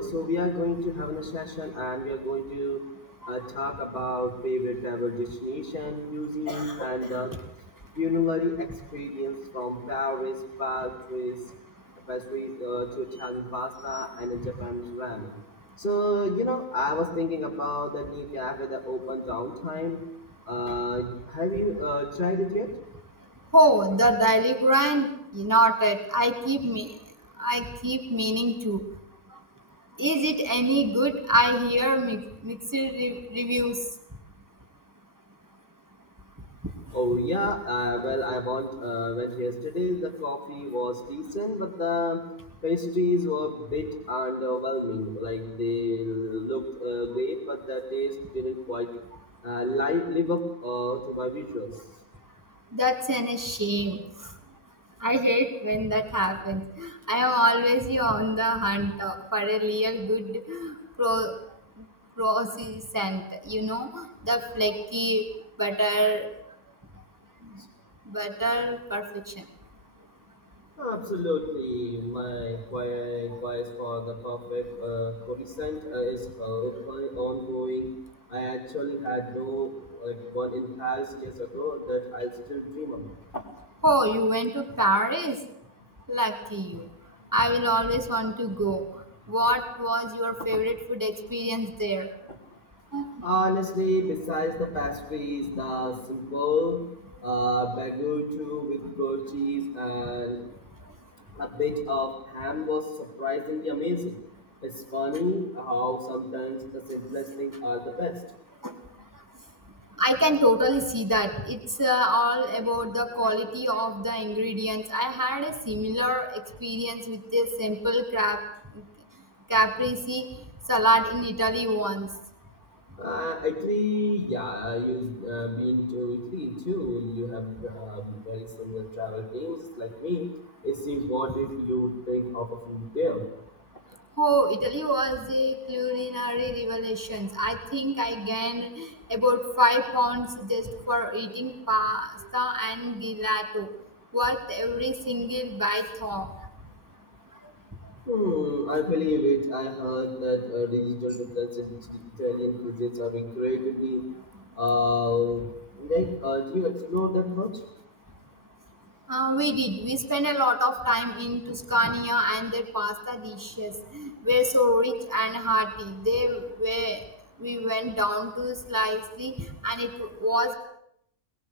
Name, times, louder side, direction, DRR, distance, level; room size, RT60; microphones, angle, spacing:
voice 1, 0.0-2.8 3.3-7.3 8.0-8.7 8.9-11.4 12.1-15.3 15.8-20.0 20.5-22.7 36.9-42.2 42.6-48.9 49.4-51.7 70.8-77.9 78.3-83.0 83.3-83.4 91.4-91.5 93.2-96.9 97.2-100.4 101.4-102.9 103.2-104.1 104.6-108.2 123.0-130.3 130.6-133.2 148.1-154.0 154.6-155.4 155.8-157.5, left 1 dB, 35° left, -3 dB, 3.1 m, -29 dB
voice 2, 23.5-26.9 27.4-28.8 30.0-33.8 52.7-54.0 55.0-61.3 62.2-65.2 65.6-66.3 68.1-69.0 83.8-85.4 86.1-86.8 87.3-88.8 89.3-92.1 92.9-93.1 108.6-108.7 110.0-118.4 119.5-120.3 120.7-122.1 134.2-143.7 144.1-146.3 159.1-167.0 167.4-170.5, equal, 10° right, 4 dB, 3.0 m, -25 dB
23.0 x 21.5 x 8.3 m, 0.72 s
omnidirectional pair, 1.6 m